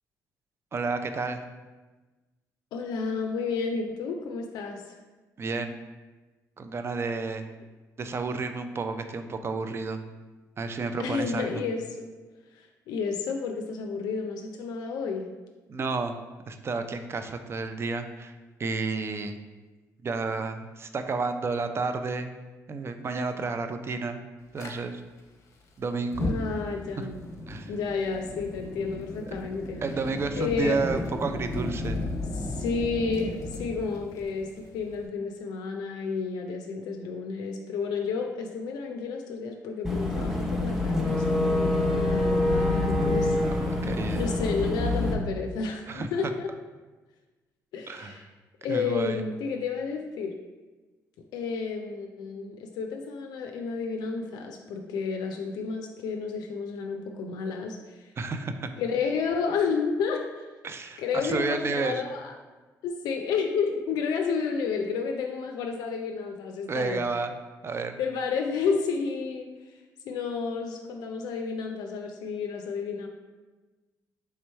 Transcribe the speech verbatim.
Hola, ¿qué tal? Hola, muy bien. ¿Y tú? ¿Cómo estás? Bien, con ganas de desaburrirme un poco, que estoy un poco aburrido. A ver si me propones algo. ¿Y eso? ¿Y eso? ¿Por qué estás aburrido? ¿No has hecho nada hoy? No, he estado aquí en casa todo el día y ya se está acabando la tarde. Eh, mañana otra vez a la rutina. Entonces, domingo. Ah, ya. Ya, ya, sí, te entiendo perfectamente. El domingo es un día un poco Eh, agridulce. sí, sí, como que es el fin del fin de semana y al día siguiente es lunes. Pero bueno, yo estoy muy tranquila estos días porque como trabajo desde casa es como que no tengo que hacer nada. Entonces, Ah, qué no bien. sé, no me da tanta pereza. Qué guay. Eh, ¿y ¿qué te iba a decir? Em, estuve pensando en, a- en adivinanzas porque las últimas que nos dijimos eran un poco malas. Creo, Ha creo que subido el hemos nivel. llegado a... Sí, creo que ha subido el nivel. Creo que tengo mejores adivinanzas esta Venga, vez. va. A ver. ¿Te parece si, si nos contamos adivinanzas? A ver si las adivinamos.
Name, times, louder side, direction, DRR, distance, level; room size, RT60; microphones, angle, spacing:
voice 1, 0.7-1.4 5.4-5.7 6.6-7.5 8.0-10.0 10.6-11.5 15.7-16.2 16.5-18.3 18.6-19.4 20.0-22.3 22.7-24.2 24.5-25.0 25.8-26.3 27.0-27.1 27.5-27.7 29.3-29.4 29.8-32.0 43.4-44.3 45.9-46.1 47.9-48.2 48.7-49.2 58.2-58.7 60.6-62.0 66.7-67.3 67.6-68.0, right 4 dB, 40° right, 8 dB, 0.4 m, -31 dB
voice 2, 2.7-5.0 11.0-12.1 12.5-15.3 26.2-27.2 27.7-29.8 30.4-30.8 32.3-43.4 44.2-46.5 47.7-48.3 48.6-50.4 51.3-58.1 58.8-60.5 61.0-62.3 62.8-67.0 68.0-69.8 70.0-73.1, left 5 dB, 80° left, 3 dB, 0.4 m, -31 dB
Fire, 24.6-24.7 26.0-35.1, left 2 dB, 50° left, 0.7 m, -35 dB
Boat Water vehicle / Engine, 39.8-45.1, left 2 dB, 5° right, 0.7 m, -25 dB
3.4 x 3.1 x 4.4 m, 1.2 s
supercardioid pair, 75°, 7 cm